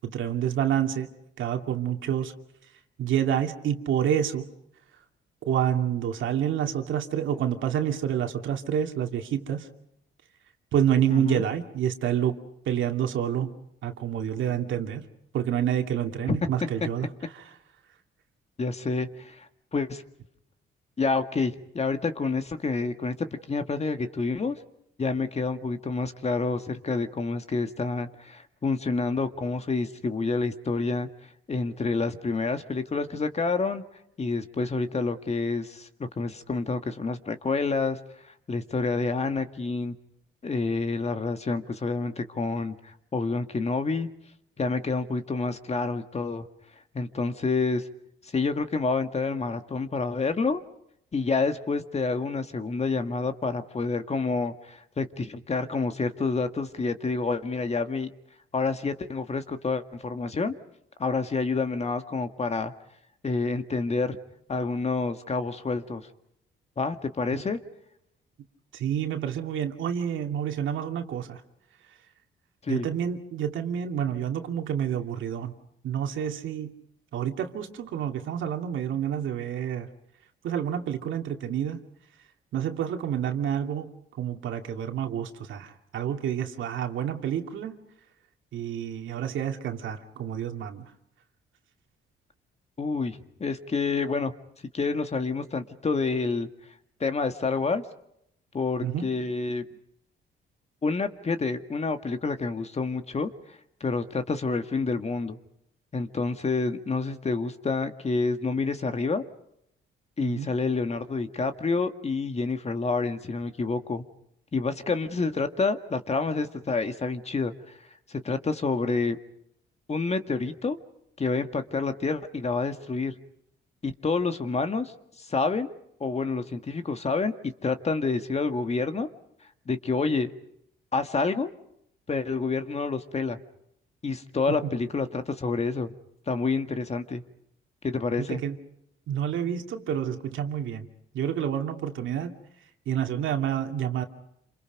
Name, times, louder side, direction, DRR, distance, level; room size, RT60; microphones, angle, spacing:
voice 1, 0.0-1.1 1.4-2.3 3.0-4.5 5.5-9.7 10.7-12.4 12.7-13.5 13.8-15.1 15.3-17.1 17.3-17.4 68.7-71.4 72.7-75.5 75.8-76.7 77.1-79.9 80.4-81.8 82.5-87.8 88.5-90.9 98.8-99.1 110.2-110.5 134.5-134.7 138.2-138.6 139.1-140.9 141.1-142.3 142.9-144.0, right 9 dB, 75° right, 4 dB, 2.5 m, -28 dB
voice 2, 11.1-11.4 16.3-16.4 18.6-20.0 21.0-23.1 23.5-24.6 25.0-31.1 31.5-33.8 34.2-38.0 38.5-40.0 40.4-44.1 44.6-46.5 46.9-47.9 48.2-50.6 51.1-58.1 58.5-60.5 61.0-62.7 63.2-64.2 64.5-66.1 66.8-67.6 72.6-72.9 92.8-94.3 94.7-96.5 97.0-97.8 98.5-99.6 100.8-103.3 103.8-105.4 105.9-109.2 110.2-114.0 114.5-117.5 118.1-119.2 119.9-120.8 121.2-123.1 123.8-125.7 126.0-129.1 129.7-130.3 130.9-131.5 132.1-133.4 134.0-135.9 136.3-137.2 137.8-138.4, left 4 dB, 30° left, 8 dB, 1.9 m, -28 dB
28.0 x 27.0 x 5.3 m, 0.76 s
cardioid pair, 90°, 20 cm